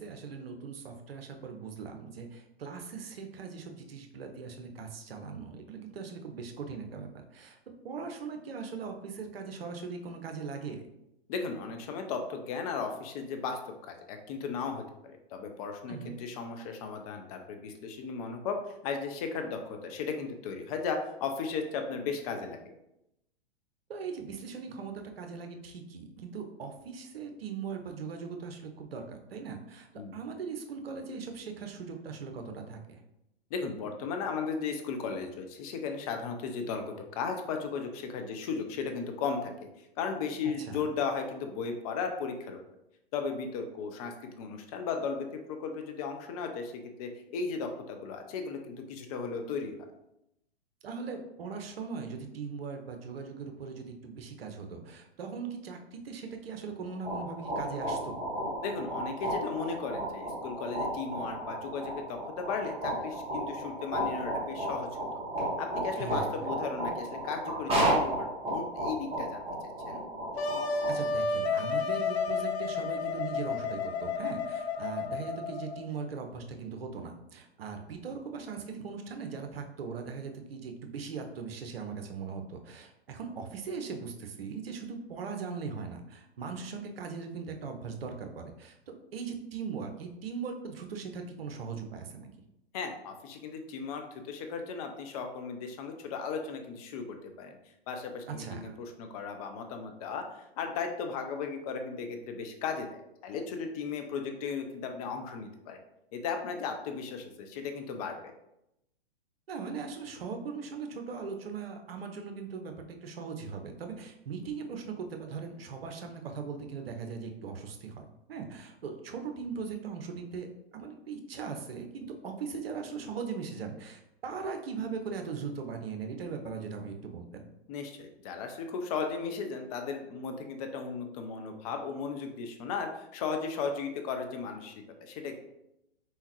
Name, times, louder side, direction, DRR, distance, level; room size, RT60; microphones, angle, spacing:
voice 1, 0.0-7.6 7.8-10.8 15.9-16.1 23.9-33.0 40.7-40.8 50.8-58.2 66.0-66.5 70.9-88.8 89.1-92.3 98.3-98.8 109.5-120.5 120.7-127.5, right 5 dB, 65° right, 5 dB, 0.8 m, -39 dB
voice 2, 11.3-18.6 18.8-22.6 30.0-30.2 33.5-42.6 43.1-49.7 58.6-64.9 65.1-65.2 65.6-69.4 69.8-70.0 92.7-97.5 97.9-102.9 103.2-105.8 106.1-108.1 127.7-134.7 135.0-135.4, left 5 dB, 35° left, 5 dB, 0.6 m, -36 dB
sound 1, 56.9-70.9, right 1 dB, 20° right, 1.5 m, -33 dB
Wind instrument woodwind instrument, 70.4-75.9, left 4 dB, 75° left, 0.6 m, -32 dB
4.2 x 3.7 x 3.0 m, 0.85 s
figure-of-eight pair, 115°, 32 cm